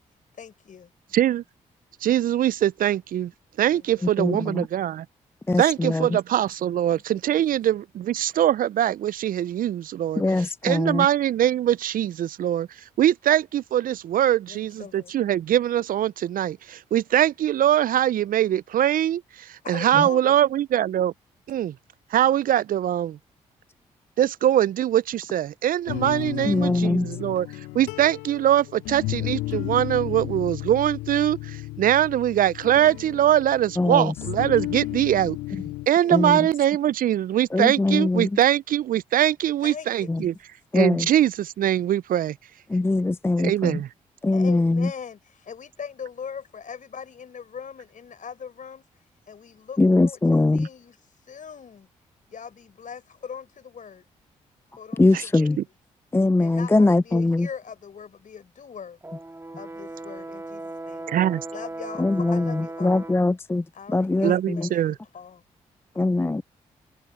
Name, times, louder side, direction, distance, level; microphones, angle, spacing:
voice 1, 0.4-0.9 3.7-4.1 6.9-7.0 14.5-15.1 19.6-20.4 35.9-36.0 39.6-40.3 44.3-48.9 49.3-51.0 51.3-51.9 52.3-54.0 54.7-55.6 56.4-59.0 59.5-61.1 61.5-63.0 63.7-65.4 65.9-66.2, left 7 dB, 55° left, 4.9 m, -40 dB
voice 2, 1.1-1.4 2.0-3.3 3.6-5.1 5.6-12.7 13.0-21.1 21.5-21.7 22.1-23.2 24.2-27.5 27.7-35.4 35.9-40.3 40.7-42.4 43.4-43.9 55.1-55.6 61.1-61.4 64.2-65.0, right 11 dB, 60° right, 0.5 m, -22 dB
voice 3, 5.5-6.0 10.2-11.0 26.4-27.1 33.8-34.1 36.1-36.3 37.5-38.3 40.1-40.2 40.7-41.1 42.7-43.7 44.2-44.9 49.8-50.7 55.0-55.6 56.1-57.5 62.0-62.5 62.8-63.6 63.9-64.6 66.0-66.4, left 2 dB, 15° left, 0.5 m, -21 dB
sound 1, 25.9-35.9, left 19 dB, 85° left, 3.3 m, -33 dB
Brass instrument, 59.0-63.3, right 2 dB, 15° right, 2.2 m, -37 dB
hypercardioid pair, 40°, 16 cm